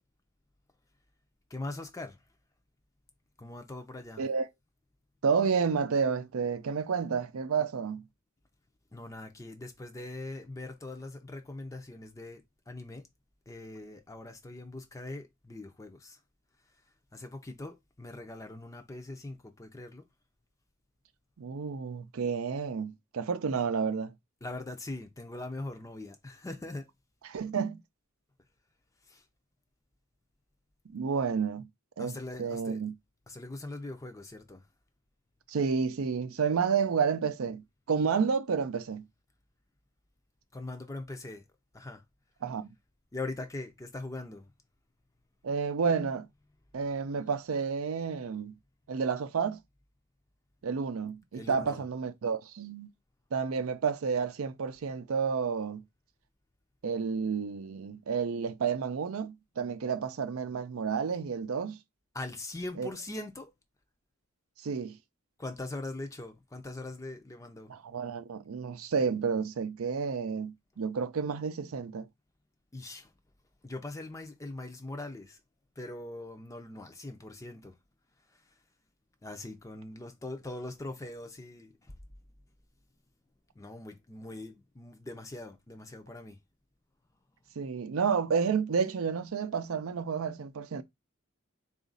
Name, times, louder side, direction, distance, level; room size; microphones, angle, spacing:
voice 1, 1.5-2.2 3.4-4.2 8.9-13.1 13.5-16.2 17.1-20.1 24.4-26.9 29.1-29.2 32.0-32.8 33.3-34.7 40.5-41.4 41.7-42.0 43.1-44.5 51.3-51.8 62.1-63.5 65.4-67.7 72.7-73.1 73.6-75.4 75.8-77.8 78.3-78.4 79.2-81.9 83.6-86.4, left 2 dB, 15° left, 0.4 m, -41 dB
voice 2, 5.2-8.0 21.4-24.1 27.2-27.8 30.9-31.7 32.0-32.9 35.5-39.0 42.4-42.7 45.4-46.3 46.7-48.5 48.9-49.6 50.6-52.9 53.3-55.8 56.8-61.8 62.8-62.9 64.6-65.0 67.7-72.1 87.6-90.8, right 6 dB, 90° right, 0.5 m, -30 dB
3.9 x 2.4 x 3.8 m
head